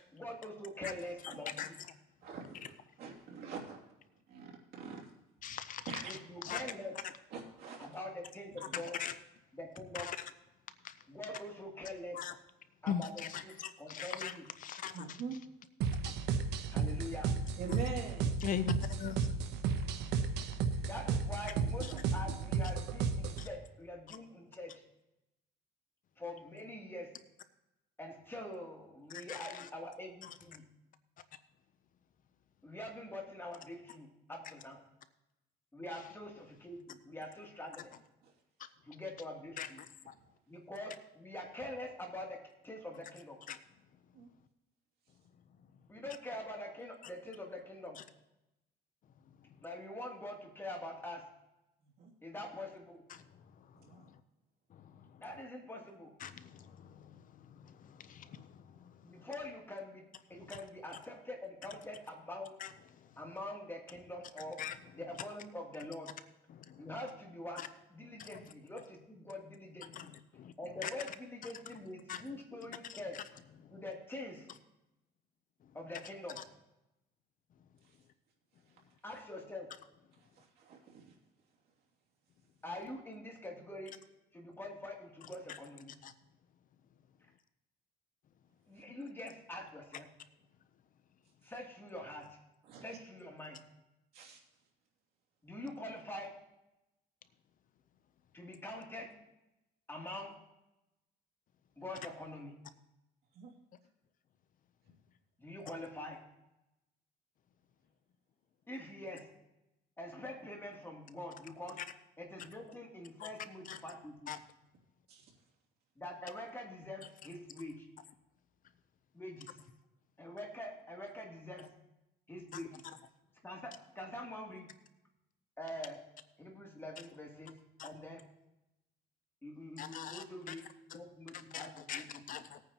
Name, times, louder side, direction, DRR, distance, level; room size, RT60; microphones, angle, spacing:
voice 1, 0.1-1.8 6.0-6.9 7.8-9.0 9.5-10.1 11.1-12.2 12.8-14.4 16.7-17.3 20.8-24.8 26.2-27.1 28.0-30.7 32.6-34.8 35.7-38.0 38.8-39.8 40.5-43.4 45.9-48.0 49.6-51.3 52.2-53.0 55.2-56.2 59.0-62.6 63.2-64.6 64.9-66.1 66.8-70.1 70.6-73.2 73.7-74.5 75.7-76.4 79.0-79.7 82.6-84.0 84.3-86.0 88.7-90.1 91.4-92.4 92.8-93.6 95.4-96.4 98.3-99.1 99.9-100.3 101.8-102.6 105.4-106.2 108.7-109.3 110.0-111.8 112.2-114.4 116.0-117.9 119.1-119.6 120.2-121.7 122.3-122.9 123.4-124.7 125.6-126.0 126.4-128.2 129.4-132.4, left 1 dB, 15° left, -1 dB, 2.8 m, -45 dB
voice 2, 2.2-3.8 4.3-5.1 5.5-5.6 5.9-6.1 7.3-7.9 8.5-8.6 14.9-15.4 17.6-18.3 38.2-38.3 44.1-44.3 51.8-52.1 53.7-54.1 77.8-77.9 78.7-78.8 80.2-81.2 88.7-88.8 92.7-93.0 94.1-94.4 103.3-103.5 115.1-115.3, right 5 dB, 70° right, -2 dB, 2.7 m, -45 dB
voice 3, 5.4-5.9 6.5-6.6 9.0-9.1 9.9-10.2 10.8-11.0 12.1-12.3 12.9-13.1 13.3-14.3 14.6-15.0 18.4-19.4 23.4-23.5 29.3-29.4 39.6-39.7 40.1-40.2 43.5-43.6 53.1-53.2 56.2-57.1 57.8-58.5 62.6-62.7 64.6-64.8 66.5-66.8 70.0-70.1 70.3-70.5 70.8-70.9 72.1-72.2 86.0-86.1 113.2-113.3 113.7-113.8 114.3-114.4 127.8-127.9 129.8-130.2 130.9-131.0 131.5-132.6, left 9 dB, 55° left, 13 dB, 0.6 m, -40 dB
sound 1, 15.8-23.5, right 5 dB, 85° right, 0.9 m, -34 dB
19.0 x 9.2 x 2.9 m, 0.92 s
cardioid pair, 110°, 17 cm